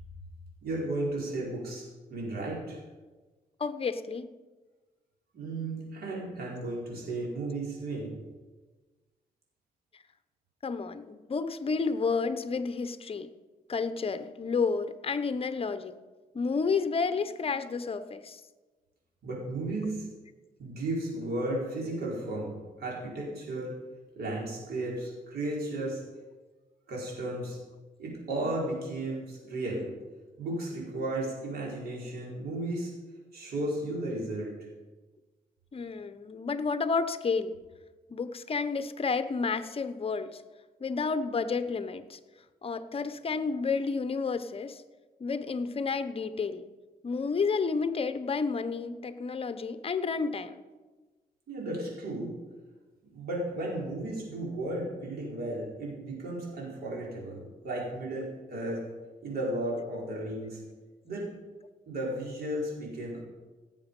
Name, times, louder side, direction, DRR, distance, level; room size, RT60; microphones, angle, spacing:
voice 1, 0.6-2.8 5.3-8.1 19.2-20.1 20.6-23.7 24.2-26.0 26.9-27.6 28.0-29.9 30.4-32.9 33.3-34.5 51.5-52.4 53.1-58.8 59.2-60.6 61.0-61.2 61.9-63.3, right 1 dB, 80° right, -3 dB, 4.3 m, -34 dB
voice 2, 3.6-4.3 10.6-13.3 13.7-15.9 16.3-18.4 35.7-37.6 38.1-40.4 40.8-42.2 42.6-44.8 45.2-46.7 47.0-50.6, left 4 dB, 35° left, 12 dB, 0.8 m, -31 dB
17.0 x 7.4 x 5.3 m, 1.3 s
cardioid pair, 95°, 16 cm